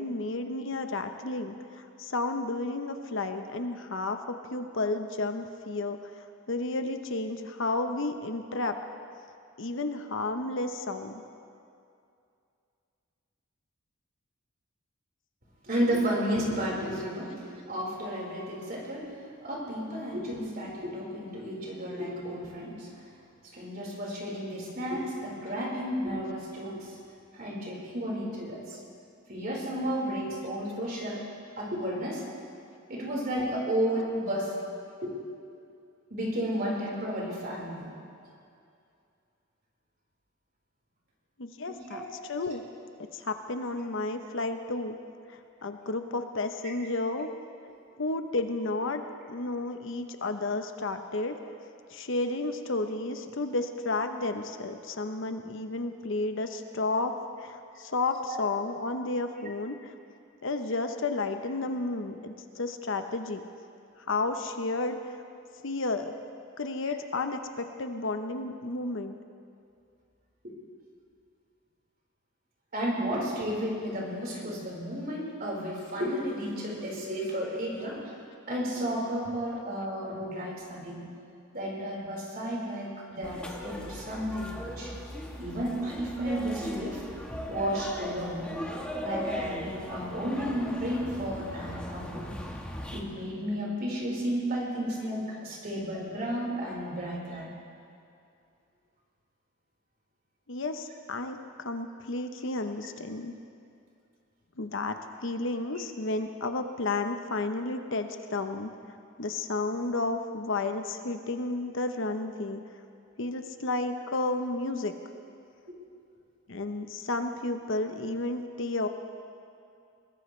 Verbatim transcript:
made me a rattling sound during a flight, and half a pupil jump fear really change how we interrupt even harmless sound. And the funniest part is, you know, after everything settled, uh, people actually started talking to each other like old friends. Strangers were sharing their snacks, uh, cracking nervous jokes, and checking on each other's. Fear somehow breaks all social awkwardness. It was like a old bus became one temporary family. Yes, that's true. It's happened on my flight too. A group of passengers who did not know each other started sharing stories to distract themselves. Someone even played a soft, soft song on their phone as just to lighten the mood. It's the strategy. How shared fear creates unexpected bonding moment. And what stayed with me the most was the moment uh, we finally reached a safer area and saw proper uh, road lights again. The entire bus sighed like they understood something urgent. Even I felt this relief wash over me, like I had been uh, holding my breath for an hour. It made me appreciate simple things like stable ground and bright light. Yes, I completely understand that feelings when our plan finally touched down. The sound of wheels hitting the runway feels like uh, music, and some people even tear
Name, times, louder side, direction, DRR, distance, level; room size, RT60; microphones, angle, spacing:
voice 1, 0.0-8.8 9.6-11.2 41.4-42.0 42.3-42.6 43.1-45.0 45.3-47.3 48.0-49.0 49.3-51.4 51.9-59.9 60.4-63.5 64.1-65.0 65.6-66.1 66.6-69.2 100.5-103.3 104.6-108.7 109.2-112.6 113.2-114.9 116.5-118.9, left 2 dB, 60° left, 7 dB, 0.9 m, -32 dB
voice 2, 15.6-19.1 19.4-22.9 23.4-27.0 27.3-28.8 29.3-31.2 31.6-32.2 32.9-34.5 35.0-35.1 36.1-37.9 41.7-42.1 58.3-58.4 72.7-78.2 78.5-81.0 81.5-84.9 85.4-87.0 87.5-88.5 89.0-92.2 92.9-97.5 115.7-115.8, equal, 45° right, -4 dB, 4.6 m, -32 dB
sound 1, 83.2-93.0, equal, 5° left, 1.4 m, -38 dB
22.0 x 20.0 x 3.3 m, 2.5 s
head